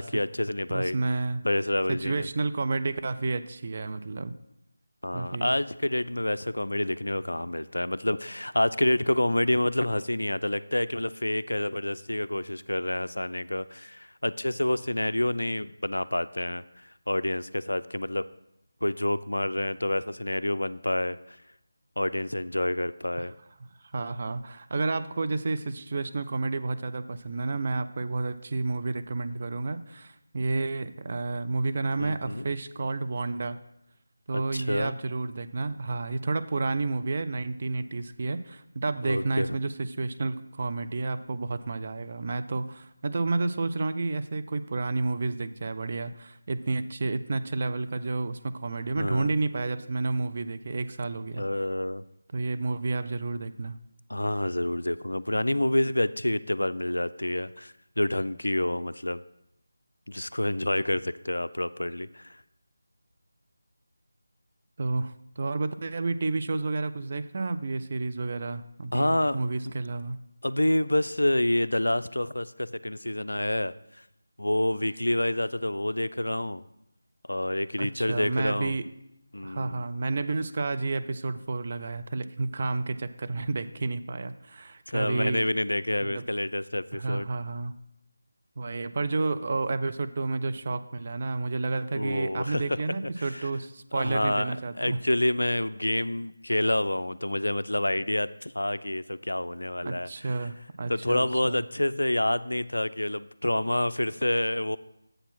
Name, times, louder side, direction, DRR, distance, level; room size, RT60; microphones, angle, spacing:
voice 1, 0.0-1.0 1.4-2.3 5.0-18.3 18.8-21.4 22.0-23.3 32.0-32.5 34.3-35.0 39.0-39.6 49.0-49.4 51.3-52.0 54.1-59.2 60.1-62.4 68.9-69.4 70.4-73.7 74.4-76.6 77.3-78.8 79.3-79.8 84.9-87.3 91.9-92.8 93.2-93.5 93.9-100.5 100.9-104.8, left 1 dB, 75° left, 14 dB, 0.3 m, -28 dB
voice 2, 0.7-1.4 1.9-4.3 5.1-5.5 23.2-23.3 23.9-33.6 34.3-51.4 52.3-53.8 64.8-70.2 77.8-78.9 79.4-85.4 86.1-86.2 86.9-87.7 88.6-95.0 99.8-101.6, right 3 dB, 35° right, 9 dB, 0.4 m, -30 dB
7.8 x 4.2 x 5.9 m, 0.81 s
figure-of-eight pair, 160°, 0 cm